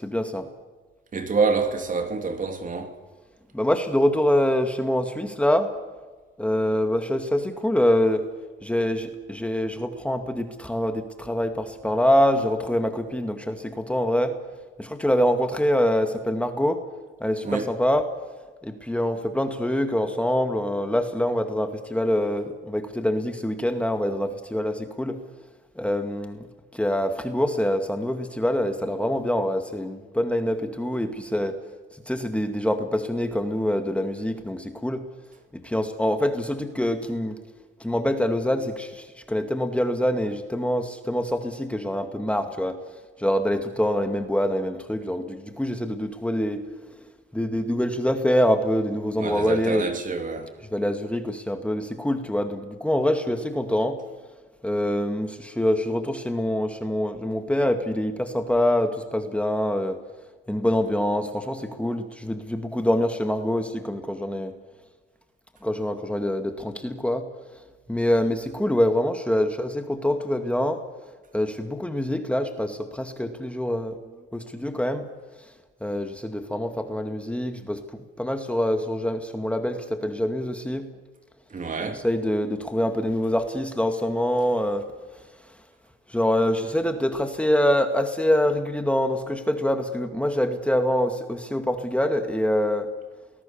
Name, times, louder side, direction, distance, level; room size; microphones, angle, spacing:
voice 1, 0.0-0.5 3.5-5.7 6.4-8.2 8.6-14.3 14.8-16.8 17.2-18.0 18.6-25.2 25.8-26.4 26.7-31.5 32.1-35.0 35.6-37.4 37.8-42.8 43.2-46.6 47.3-49.9 50.7-54.0 54.6-60.0 60.5-64.5 65.6-67.2 67.9-70.8 71.3-73.9 74.3-75.1 75.8-80.9 81.9-84.8 86.1-92.9, left 1 dB, 5° left, 2.1 m, -25 dB
voice 2, 1.1-2.9 17.4-17.7 49.2-50.5 81.5-82.0, right 4 dB, 40° right, 3.0 m, -27 dB
28.5 x 20.0 x 7.2 m
cardioid pair, 90°, 20 cm